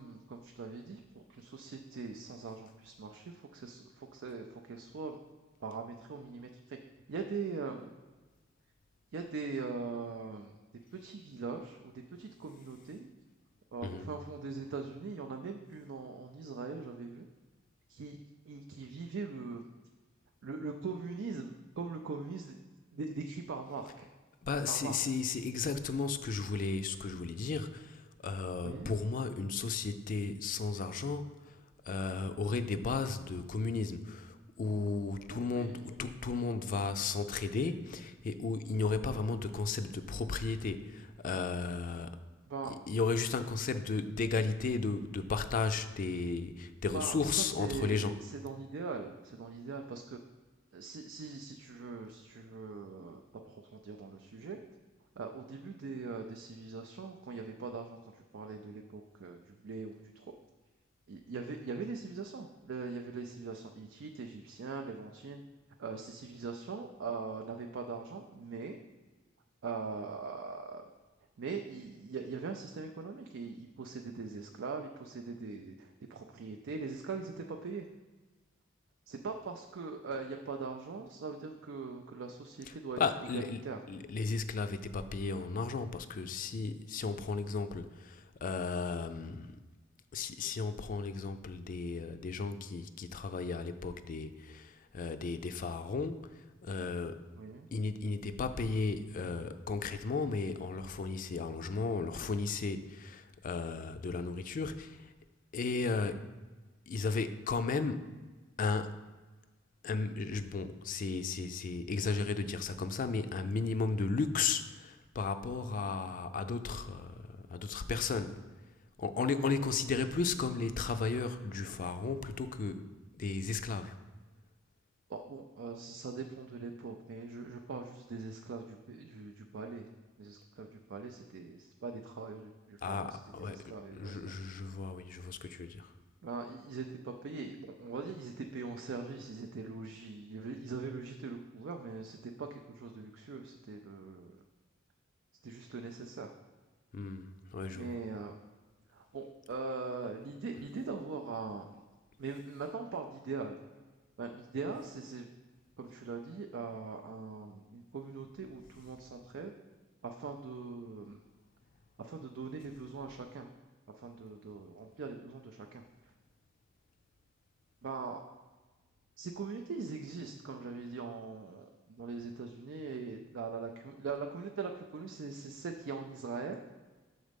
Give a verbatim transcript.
comme je t'avais dit, pour qu'une société sans argent puisse marcher, il faut que c'est- faut que c'est- faut qu'elle soit paramétrée au millimètre près. Il y a des, euh, il y a des, euh, des petits villages ou des petites communautés, euh, au fin fond des États-Unis, il y en a même une en, en Israël, j'avais vu, qui, qui qui vivaient le, le, le communisme comme le communisme dé- décrit par Marx. Bah, Par c'est Marx. c'est- c'est exactement ce que je voulais, ce que je voulais dire. Euh, Oui. Pour moi, une société sans argent euh, aurait des bases de communisme où tout le monde, où tout, tout le monde va s'entraider et où il n'y aurait pas vraiment de concept de propriété. Euh, Ben, il y aurait juste un concept de, d'égalité et de, de partage des, des ben, ça ressources entre les gens. c'est c'est dans l'idéal, c'est dans l'idéal parce que si, si, si tu veux, si tu veux euh, approfondir dans le sujet, euh, au début des, euh, des civilisations, quand il n'y avait pas d'argent, quand tu parlais de l'époque euh, du blé ou du trou, il il y avait, il y avait des civilisations. Le- Il y avait les civilisations hittites, égyptiennes, levantines. Euh, ces civilisations euh, n'avaient pas d'argent, mais euh, mais il, il y avait un système économique. Et ils possédaient des esclaves, ils possédaient des, des- des propriétés. Les esclaves, ils n'étaient pas payés. C'est pas parce que euh, il n'y a pas d'argent, ça veut dire que, que la société doit être Ah, les, égalitaire. les esclaves n'étaient pas payés en argent parce que si, si on prend l'exemple euh, si, si on prend l'exemple des, euh, des gens qui, qui travaillaient à l'époque des, euh, des, des pharaons, euh, Oui. ils n'est- ils n'étaient pas payés euh, concrètement, mais on leur fournissait un logement, on leur fournissait euh, de la nourriture et euh, ils avaient quand même un, un- je- bon, c'est c'est- c'est exagéré de dire ça comme ça, mais un minimum de luxe par rapport à, à d'autres euh, à d'autres personnes. On, on les, on les considérait plus comme les travailleurs du pharaon plutôt que des esclaves. Bon, bon, euh, ça dépend de l'époque, mais je, je parle juste des esclaves du, pa- du, du palais. Les esclaves du palais, c'était c'était pas des travailleurs du, du pharaon, Ah c'était des ouais, esclaves je, également. je, je vois, oui, je vois ce que tu veux dire. Ben, ils n'étaient pas payés. On va dire qu'ils étaient payés en service, ils étaient logis. Il y avait- Ils avaient le gîte et le couvert, mais c'était pas quelque chose de luxueux, c'était le- c'était juste le nécessaire. Hmm, ouais, je vois. Mais euh, bon, euh, l'idée l'idée d'avoir un. Mais maintenant on parle d'idéal. Ben, l'idéal, c'est, c'est, comme tu l'as dit, euh, un- une communauté où tout le monde s'entraide afin de, afin de donner les besoins à chacun, afin de, de remplir les besoins de chacun. Ben, ces communautés, ils existent, comme j'avais dit, en, dans les États-Unis. Et la, la, la, la- la communauté la plus connue, c'est c'est celle qui est en Israël.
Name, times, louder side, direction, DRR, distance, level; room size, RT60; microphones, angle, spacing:
voice 1, 0.0-5.2 5.6-6.8 7.1-7.9 9.1-10.5 10.9-13.1 13.7-17.3 17.9-18.2 18.5-19.7 20.4-22.6 22.9-24.1 24.7-25.0 28.6-28.9 35.3-35.8 42.5-42.9 46.9-50.2 50.7-53.2 53.5-54.6 55.2-60.3 61.1-65.4 65.8-68.8 69.6-70.8 71.4-77.9 79.1-83.0 83.3-83.8 97.4-97.7 125.1-129.9 130.2-134.2 136.2-144.4 145.4-146.3 147.7-148.3 148.9-151.8 152.2-153.6 154.2-155.3 155.8-159.5 160.0-161.2 162.0-163.5 164.0-165.8 167.8-168.2 169.2-176.6, right 4 dB, 65° right, 4 dB, 0.4 m, -41 dB
voice 2, 24.4-31.6 31.9-42.1 42.7-48.1 83.0-83.6 83.9-89.5 90.1-97.2 97.7-105.1 105.5-106.3 106.9-108.1 108.6-109.0 109.8-118.4 119.0-122.9 123.1-124.0 132.8-133.6 133.9-135.9 146.9-147.9, left 4 dB, 45° left, 10 dB, 0.4 m, -35 dB
6.4 x 4.0 x 5.1 m, 1.2 s
head